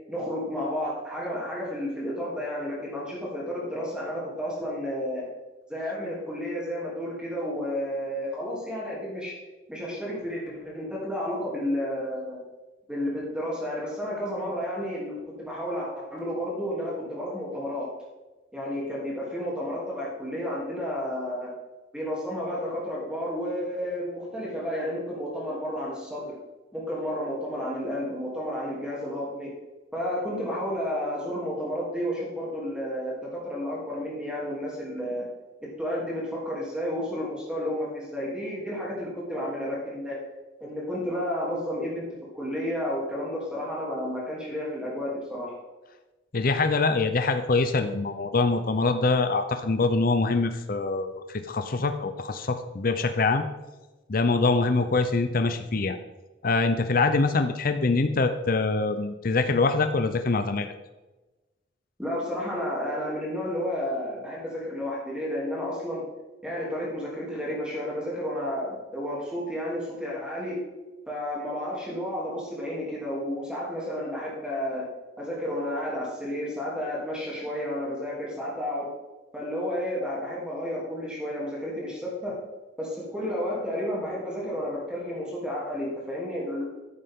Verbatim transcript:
نخرج مع بعض، حاجه حاجه في, ال- في الاطار ده يعني. لكن انشطه في اطار الدراسه يعني، انا كنت اصلا آه، زهقان من الكليه زي ما تقول كده، وخلاص يعني اكيد مش مش هشترك في ايفنتات لها علاقه بال بال- بالدراسه يعني. بس انا كذا مره يعني اللي كنت بحاول اعمله برضو ان انا كنت بروح مؤتمرات. يعني كان بيبقى في مؤتمرات تبع الكليه عندنا، بينظمها بقى دكاتره كبار ومختلفه بقى يعني. ممكن مؤتمر مره عن الصدر، ممكن مره مؤتمر عن القلب، مؤتمر عن الجهاز الهضمي. فكنت بحاول ازور المؤتمرات دي واشوف برضو ال- الدكاتره اللي اكبر مني يعني، والناس ال- التقال دي بتفكر ازاي ووصلوا للمستوى اللي هم فيه ازاي. دي دي الحاجات اللي كنت بعملها. لكن ان كنت بقى انظم ايفنت في الكليه او الكلام ده، بصراحه انا ما ما كانش ليا في الاجواء دي بصراحه. هي دي حاجه لا هي دي حاجه كويسه، لان موضوع المؤتمرات ده اعتقد برضه ان هو مهم في في تخصصك او التخصصات الطبيه بشكل عام. ده موضوع مهم وكويس ان انت ماشي فيه يعني. آه انت في العادي مثلا بتحب ان انت ت- تذاكر لوحدك ولا تذاكر مع زمايلك؟ لا بصراحه انا انا من النوع اللي هو بحب اذاكر لوحدي. ليه؟ لان انا اصلا يعني طريقه مذاكرتي غريبه شويه. انا بذاكر وانا وبصوتي يعني، وصوتي عالي، فما بعرفش اللي هو اقعد ابص بعيني كده. وساعات مثلا بحب اذاكر وانا قاعد على السرير، ساعات اتمشى شويه وانا بذاكر، ساعات اقعد. فاللي هو ايه، بحب اغير كل شويه، مذاكرتي مش ثابته. بس في كل الاوقات تقريبا بحب اذاكر وانا بتكلم وصوتي عالي. انت فاهمني؟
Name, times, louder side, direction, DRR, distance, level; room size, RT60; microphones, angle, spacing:
voice 1, 0.0-5.2 5.7-9.4 9.7-12.4 12.9-17.9 18.5-21.5 21.9-26.4 26.7-29.5 29.9-35.3 35.6-40.2 40.6-42.1 42.3-45.5 62.0-66.1 66.4-70.6 71.1-74.9 75.2-78.9 79.3-82.4 82.8-86.6, equal, 5° right, -5 dB, 2.9 m, -31 dB
voice 2, 46.3-53.5 54.1-56.0 56.4-60.7, left 3 dB, 50° left, 8 dB, 0.6 m, -24 dB
13.0 x 9.9 x 3.7 m, 1.1 s
head